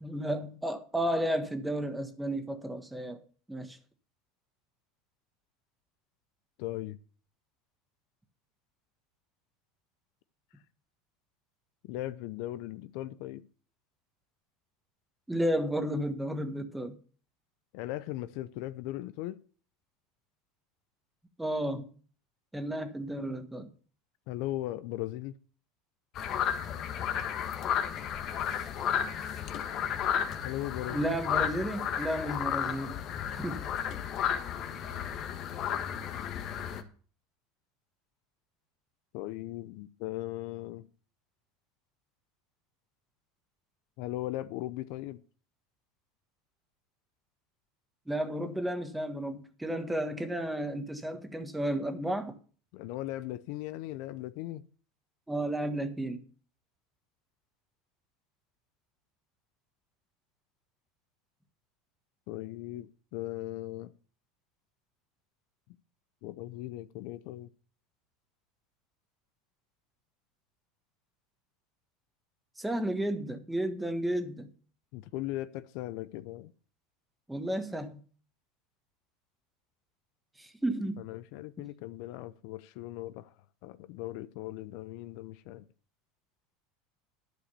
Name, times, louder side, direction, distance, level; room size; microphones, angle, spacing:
voice 1, 0.0-3.8 15.3-17.0 21.4-21.9 22.5-23.7 30.9-33.0 33.3-33.7 48.1-52.4 55.3-56.2 72.6-74.5 77.3-78.0 80.4-81.0, right 1 dB, 5° right, 1.5 m, -32 dB
voice 2, 6.6-7.0 11.8-13.4 17.7-19.4 24.3-25.3 30.4-31.1 39.1-40.9 44.0-45.2 52.7-54.6 62.3-63.9 66.2-67.5 74.9-76.5 81.0-83.3 83.6-85.7, left 15 dB, 65° left, 0.6 m, -38 dB
sound 1, 26.2-36.8, left 9 dB, 45° left, 1.3 m, -33 dB
12.0 x 5.0 x 6.8 m
supercardioid pair, 110°, 0 cm